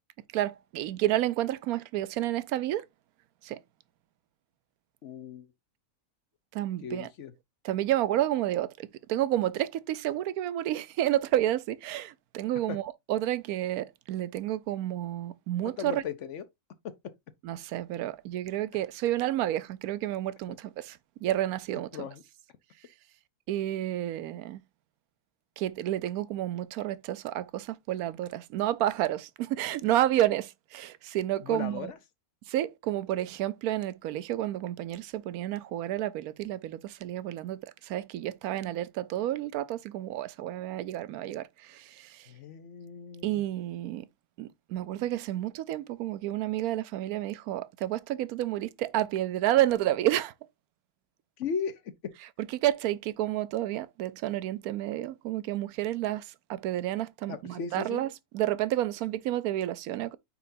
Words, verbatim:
Claro. ¿Y que no le encuentras como explicación en esta vida? Sí. Uh, qué También. brígido. También yo me acuerdo como de otra. Tengo como tres que estoy segura que me morí en otra vida, sí. Tengo como otra que le tengo como ¿Cuántas mucho... re- muertes has tenido? No sé, pero yo creo que soy un alma vieja. Creo que me he muerto muchas veces. Y he renacido muchas Probable. veces. Eh, que te- le tengo como mucho rechazo a cosas voladoras. No a pájaros, no a aviones, sino como... ¿Voladoras? Sí, como por ejemplo en el colegio cuando compañeros se ponían a jugar a la pelota y la pelota salía volando. ta- Sabes que yo estaba en alerta todo el rato, así como, oh, esa weá me va a llegar, me va a llegar. Eh, Y me acuerdo que hace mucho tiempo como que una amiga de la familia me dijo, te apuesto que tú te muriste apiedrada en otra vida. ¿Qué? Porque cachai que como todavía, de hecho en Oriente Medio, como que a mujeres las apedrean hasta Ah, sí, sí, sí. matarlas, de repente cuando son víctimas de violaciones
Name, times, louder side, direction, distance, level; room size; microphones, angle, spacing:
voice 1, 0.3-2.8 3.4-3.6 6.5-7.1 7.6-12.8 13.1-16.0 17.4-22.1 23.5-24.6 25.6-31.9 32.5-42.3 43.2-44.1 44.4-50.3 52.5-60.2, right 13 dB, 80° right, 1.0 m, -30 dB
voice 2, 5.0-5.5 6.8-7.3 12.7-12.8 15.6-16.4 16.8-17.1 21.9-22.2 31.4-32.0 42.3-43.4 51.4-52.2 57.3-58.0, left 6 dB, 60° left, 1.0 m, -37 dB
9.2 x 4.5 x 2.6 m
omnidirectional pair, 1.5 m